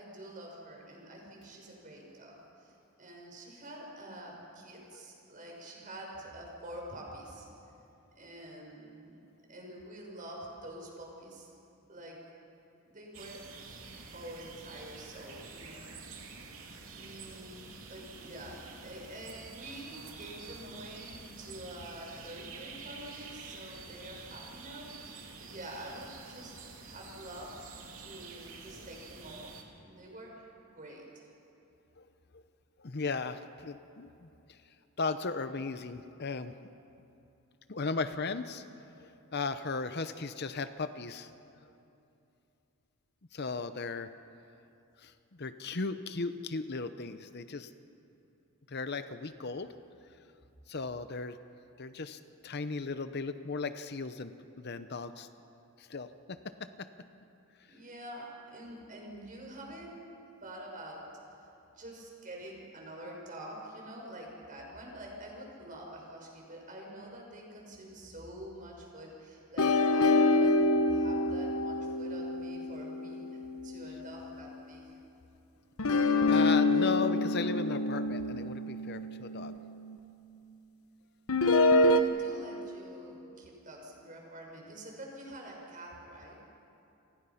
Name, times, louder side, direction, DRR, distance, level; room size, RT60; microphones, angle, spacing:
voice 1, 0.0-7.8 8.2-9.2 9.5-11.5 11.9-12.2 12.8-13.4 14.1-15.8 16.9-26.6 26.8-27.6 28.0-29.6 29.9-30.5 30.7-31.3 57.7-60.0 60.4-61.4 61.8-74.9 81.8-86.4, right 1 dB, 35° right, -1 dB, 6.2 m, -47 dB
sound 1, 13.1-29.6, right 4 dB, 65° right, 3.0 m, -48 dB
voice 2, 32.8-34.6 35.0-36.5 37.7-38.6 39.0-41.3 43.3-44.1 45.0-47.7 48.7-49.7 50.7-51.4 51.8-54.3 54.6-55.3 55.8-56.4 56.8-56.9 75.8-79.5, left 4 dB, 45° left, 11 dB, 0.7 m, -36 dB
sound 2, 69.6-74.1 75.8-80.0 81.3-82.0, left 2 dB, 75° left, 1.2 m, -27 dB
30.0 x 25.0 x 5.8 m, 2.8 s
head